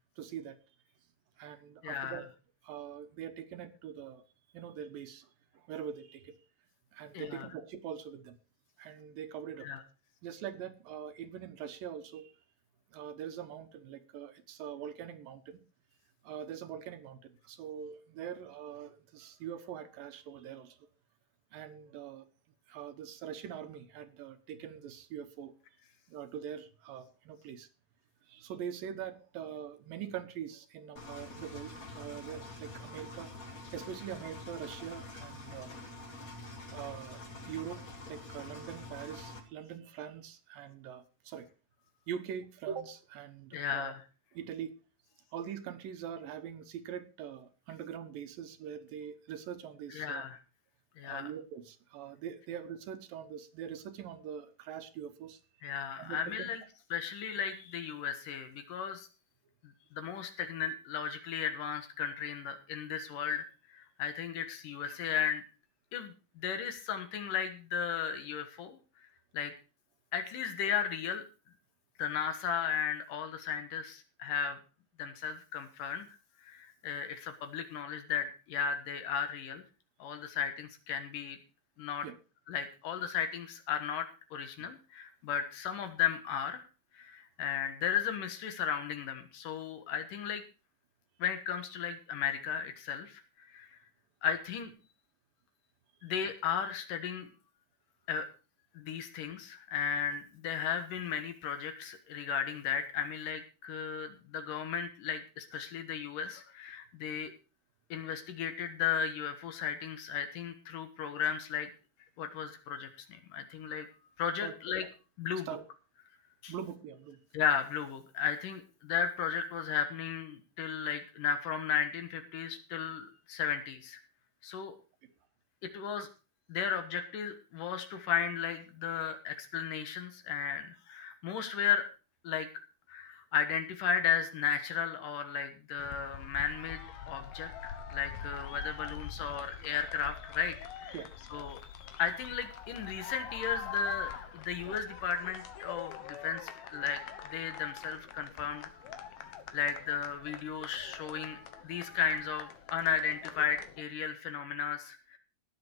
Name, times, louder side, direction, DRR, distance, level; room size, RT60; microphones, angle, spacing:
voice 1, 0.2-0.6 1.4-2.3 2.6-4.2 4.5-6.4 6.9-8.4 8.8-9.7 10.2-12.3 12.9-15.6 16.2-20.8 21.5-22.3 22.7-25.5 26.1-27.7 28.3-33.3 33.7-35.7 36.7-41.5 42.1-43.9 44.3-44.8 45.3-50.3 51.0-55.4 56.0-56.5 82.0-82.2 114.4-114.5 115.5-115.6 116.5-117.2 125.0-125.1 140.9-141.2, right 9 dB, 75° right, 9 dB, 2.9 m, -43 dB
voice 2, 1.8-2.2 7.1-7.5 9.6-9.8 43.5-44.0 49.9-50.4 51.0-51.3 55.6-56.6 56.9-59.1 59.9-65.4 65.9-68.8 69.3-69.5 70.1-71.2 72.0-74.6 75.0-76.1 76.4-79.6 80.0-81.4 81.8-82.1 82.5-86.6 86.9-90.4 91.2-93.8 94.2-94.7 96.0-97.3 98.1-98.3 98.7-107.3 107.9-111.7 112.2-113.9 114.2-114.8 115.2-115.5 116.4-116.5 117.3-124.0 124.4-124.7 125.6-126.1 126.5-131.9 132.2-132.5 132.9-141.0 141.3-141.6 142.0-148.7 149.5-151.4 151.6-155.2, left 8 dB, 70° left, 8 dB, 2.8 m, -35 dB
Engine, 31.0-39.4, left 2 dB, 35° left, 1.4 m, -46 dB
sound 1, 135.8-153.8, left 9 dB, 90° left, 3.1 m, -45 dB
18.5 x 7.8 x 4.5 m, 0.33 s
omnidirectional pair, 4.2 m